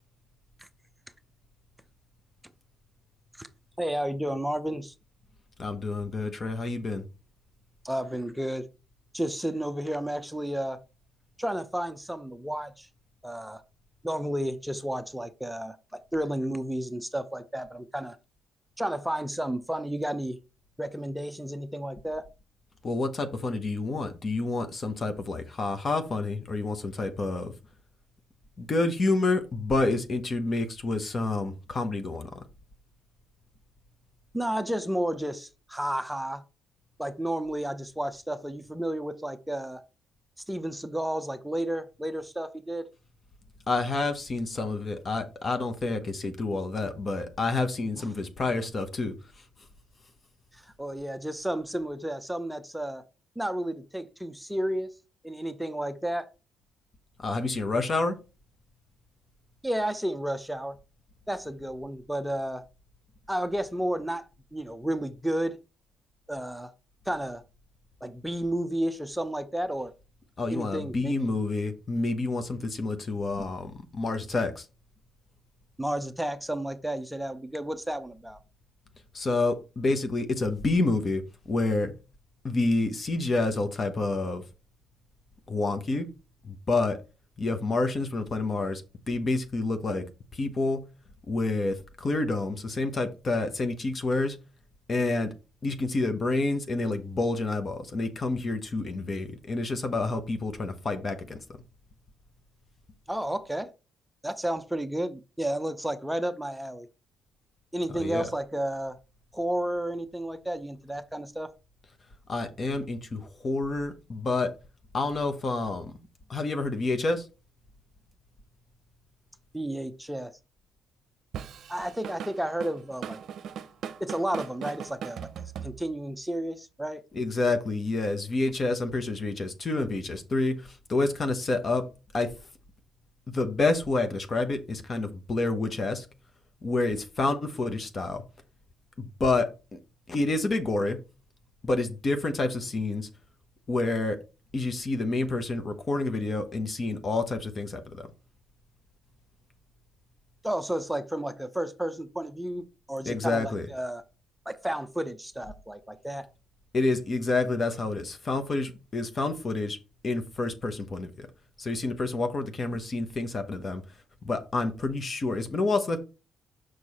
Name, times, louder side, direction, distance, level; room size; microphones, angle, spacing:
voice 1, 3.8-4.9 7.8-8.6 9.1-10.8 11.4-12.9 13.2-13.6 14.0-18.2 18.8-20.4 20.8-22.2 34.3-36.4 37.0-39.8 40.5-42.9 48.0-48.1 50.5-53.0 53.4-54.9 55.2-56.3 59.6-60.8 61.3-62.6 63.3-64.3 64.5-65.6 66.3-66.7 67.1-67.4 68.0-69.9 70.5-71.3 75.8-78.4 103.1-103.7 104.2-106.9 107.7-109.0 109.3-111.5 119.5-120.3 121.7-123.2 124.0-125.3 125.6-127.0 150.4-154.0 154.5-156.3, right 1 dB, 5° right, 0.6 m, -32 dB
voice 2, 5.6-7.0 22.8-27.5 28.6-32.4 43.7-49.1 57.2-58.2 70.4-74.6 79.1-81.2 81.5-81.9 82.4-84.4 85.5-86.1 86.4-87.0 87.4-88.8 89.1-90.0 90.3-90.8 91.3-94.4 94.9-95.3 95.6-101.4 107.9-108.3 112.3-114.5 114.9-115.9 116.3-117.3 127.1-131.8 132.1-132.3 133.3-136.1 136.6-138.2 139.0-139.5 140.1-141.0 141.6-143.1 143.7-144.2 144.5-148.1 153.1-153.7 156.7-159.8 160.0-161.3 161.6-163.8 164.2-166.0, left 3 dB, 40° left, 1.0 m, -28 dB
Drum kit / Drum, 121.3-126.2, right 8 dB, 65° right, 0.6 m, -39 dB
6.4 x 4.6 x 4.2 m
cardioid pair, 90°, 0 cm